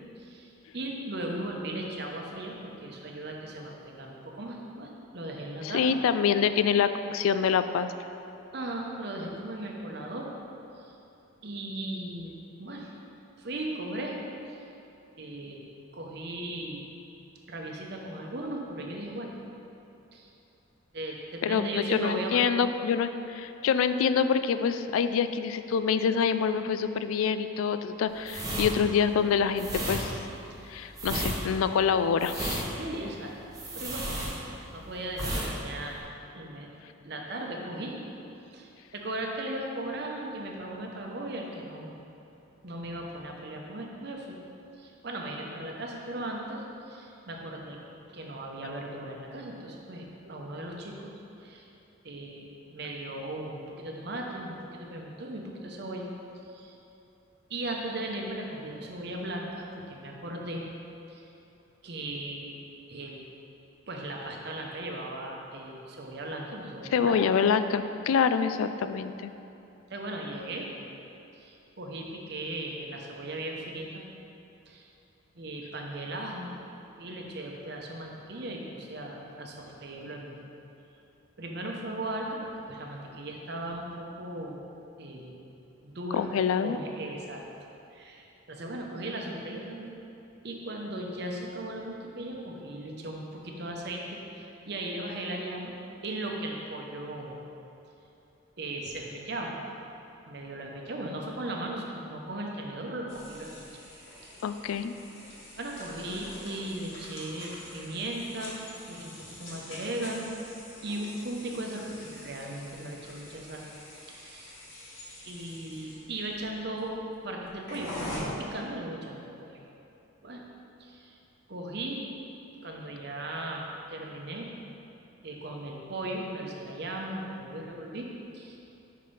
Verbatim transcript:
Y luego viene eché agua fría porque eso ayuda a que se mantengan un poco más. Bueno, lo dejé en la tabla. Sí, también detiene la cocción de la pasta. Ah, lo dejé como en el colador. Y bueno, fui, cobré, eh, cogí rabiecita con algunos, pero yo dije, bueno. Eh, pero pues, yo, yo no entiendo, a... yo no, yo no entiendo porque pues hay días que dices, tú me dices, ay amor, me fue súper bien y todo, todo, todo, y otros días donde la gente pues, no sé, no colabora. Sí, exacto. Pero bueno, no podía desempeñar la tarde, cogí. El cobrar que le iba a cobrar, que me pagó, me pagó, y el que no, no me iba a poner a pelear con él, me fui. Bueno, me iré por la casa, pero antes me acordé que no había verdura en la casa, entonces pues a uno de los chicos eh, me dio un poquito de tomate, un poquito de pimentón y un poquito de cebolla. Y antes de venirme le compré de cebolla blanca porque me acordé que eh, pues la pasta blanca llevaba eh, cebolla blanca. Cebolla blanca, claro, exactamente. Entonces bueno, llegué, cogí, piqué la cebolla bien finita, y pangué el ajo y le eché un pedazo de mantequilla y puse a, a sofreírlo. Primero fuego alto porque pues, la mantequilla estaba un poco eh, dura. Congelada. Exacto. Entonces bueno, cogí la sofreí y cuando ya se acabó la mantequilla cogí, le eché un poquito de aceite y ahí le bajé la llama en lo que el pollo eh, se esmechaba. Medio lo esmechaba, bueno, no fue con la mano, sino con el tenedor. Ok. Bueno, cogí y le eché pimienta, tomate negro y un puntico de sal, porque realmente no le eché mucha sal. Y iba echando partes del pollo, picando y iba echando el pollo. Bueno, cogí, cuando ya terminé, eh, con el pollo, le hice la llama, lo revolví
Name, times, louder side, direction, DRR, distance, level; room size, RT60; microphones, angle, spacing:
voice 1, 0.2-6.0 8.5-10.3 10.7-11.0 11.4-12.9 13.4-14.2 14.5-14.6 15.2-15.6 15.9-16.8 17.5-19.3 20.1-20.3 20.9-22.5 30.5-30.7 32.8-33.3 33.7-34.1 34.3-36.0 36.3-36.7 37.0-38.0 38.4-41.9 42.6-44.4 44.8-47.8 48.1-51.1 51.4-51.7 52.0-56.1 56.4-56.8 57.5-60.6 61.1-61.3 61.8-62.6 62.9-63.2 63.9-67.2 69.9-70.7 71.4-74.0 74.7-74.9 75.3-76.5 77.0-80.4 81.4-84.6 85.0-85.4 85.8-86.3 86.6-87.4 87.9-90.0 90.4-95.7 96.0-97.4 98.6-99.5 100.3-103.5 104.2-104.5 105.6-108.6 108.9-110.4 110.8-113.6 114.0-114.6 115.2-119.6 120.2-120.4 120.8-121.2 121.5-122.1 122.6-124.5 125.2-128.1 128.3-128.6, right 1 dB, 50° right, 0 dB, 0.8 m, -37 dB
voice 2, 5.6-7.9 21.4-30.1 30.7-32.6 66.9-69.3 86.1-86.8 104.4-104.9, left 6 dB, 90° left, 11 dB, 0.3 m, -26 dB
sound 1, 28.2-34.8 35.1-35.5 35.8-36.0, right 1 dB, 15° right, 0.9 m, -33 dB
sound 2, 103.1-118.2, left 1 dB, 75° left, 1.7 m, -45 dB
5.6 x 5.1 x 5.5 m, 2.8 s
head